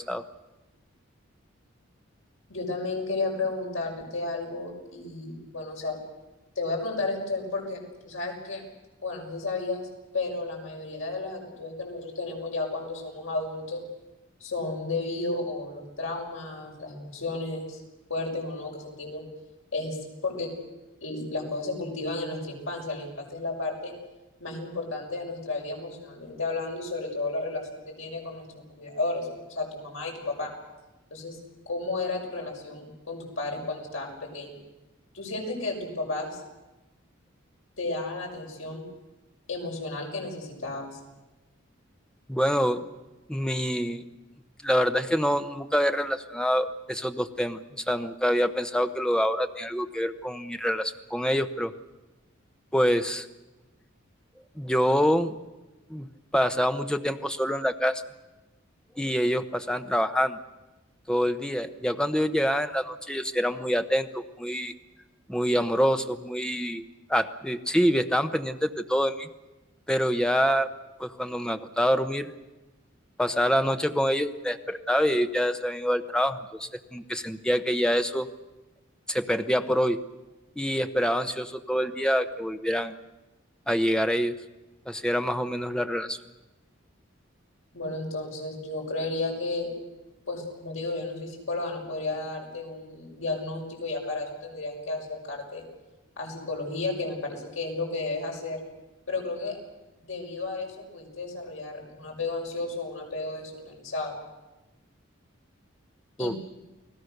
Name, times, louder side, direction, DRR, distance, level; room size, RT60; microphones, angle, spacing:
voice 1, 2.5-6.0 6.6-8.6 9.0-9.9 10.1-13.8 14.4-17.8 18.1-19.2 19.7-20.5 21.0-23.9 24.4-30.5 31.1-31.4 31.7-34.6 35.1-36.4 37.8-38.8 39.5-41.0 87.7-89.7 90.3-95.6 96.2-98.6 99.1-99.6 100.0-104.2 106.2-106.4, left 3 dB, 80° left, 0 dB, 6.1 m, -33 dB
voice 2, 42.3-42.9 43.3-44.0 44.6-51.7 52.7-53.3 54.6-55.4 55.9-56.1 56.3-58.0 59.0-60.4 61.1-64.7 65.3-66.8 67.1-69.3 69.9-70.7 71.0-72.3 73.2-78.3 79.1-80.0 80.6-82.9 83.7-84.4 84.9-86.2 106.2-106.3, equal, 5° left, 8 dB, 0.8 m, -26 dB
29.5 x 19.0 x 6.7 m, 1.1 s
head